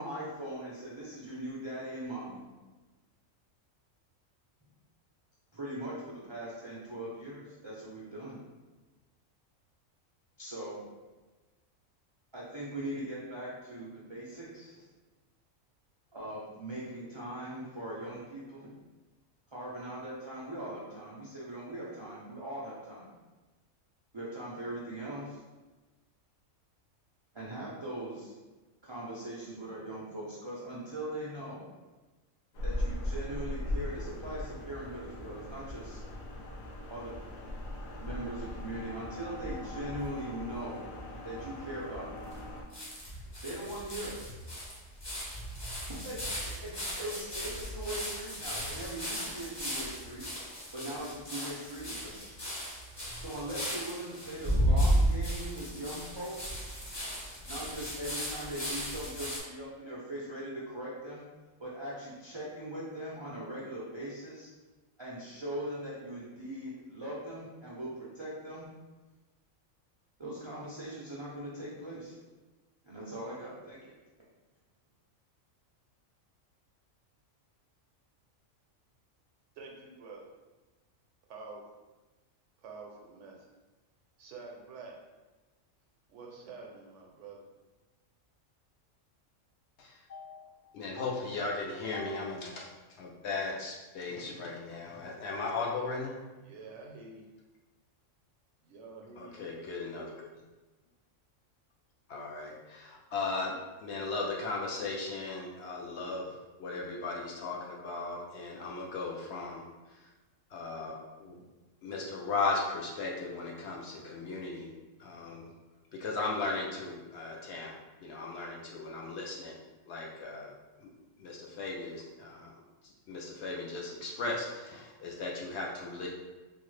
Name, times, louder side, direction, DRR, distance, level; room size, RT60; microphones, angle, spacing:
voice 1, 0.0-2.4 5.5-8.4 10.4-10.8 12.3-14.9 16.1-18.7 19.5-23.1 24.1-25.4 27.3-28.3 28.8-31.6 32.6-36.0 36.9-37.1 38.0-40.8 41.2-42.4 43.4-44.1 45.9-46.2 46.6-50.3 50.7-52.2 53.2-56.7 57.5-61.3 61.6-64.5 65.0-68.7 70.2-72.2 72.8-73.9, right 1 dB, 50° right, -7 dB, 0.3 m, -40 dB
sound 1, 32.5-42.6, left 1 dB, 85° left, 1.1 m, -39 dB
sound 2, 39.6-40.6 41.1-41.2 41.4-41.5 42.3-42.4 42.7-59.4, equal, 25° left, 0.7 m, -35 dB
voice 2, 79.6-80.3 81.3-81.6 82.6-83.5 84.2-85.0 86.1-87.5 96.4-97.3 98.6-99.4, right 4 dB, 70° right, 0 dB, 0.8 m, -48 dB
voice 3, 89.8-96.2 99.2-100.3 102.1-103.5 103.8-109.6 109.9-110.0 110.5-111.4 111.8-114.7 115.0-115.5 115.9-117.7 118.0-119.6 119.9-120.9 121.2-126.1, left 3 dB, 65° left, -2 dB, 0.7 m, -37 dB
3.7 x 2.0 x 3.2 m, 1.2 s
omnidirectional pair, 1.4 m